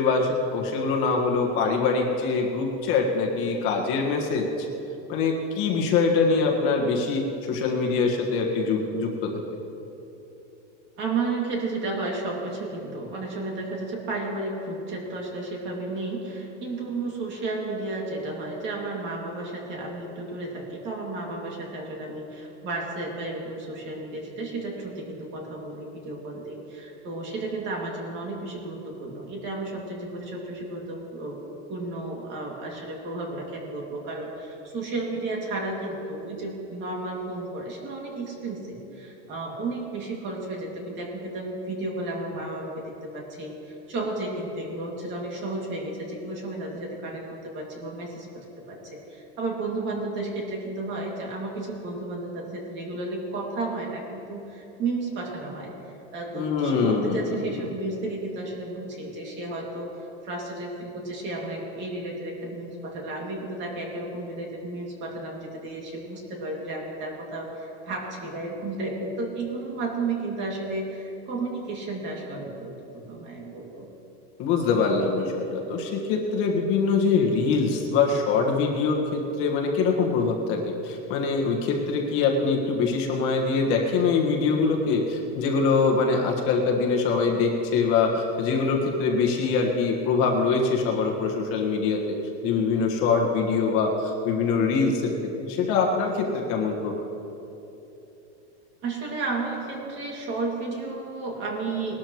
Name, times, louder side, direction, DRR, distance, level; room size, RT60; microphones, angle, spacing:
voice 1, 0.0-4.7 5.1-9.4 56.3-57.3 74.4-92.0 92.4-95.1 95.5-96.9, left 4 dB, 40° left, 0 dB, 1.5 m, -24 dB
voice 2, 11.0-31.4 31.7-55.7 56.1-73.9 98.8-102.0, right 2 dB, 30° right, -1 dB, 2.4 m, -33 dB
20.0 x 12.5 x 3.1 m, 3.0 s
supercardioid pair, 160°, 35 cm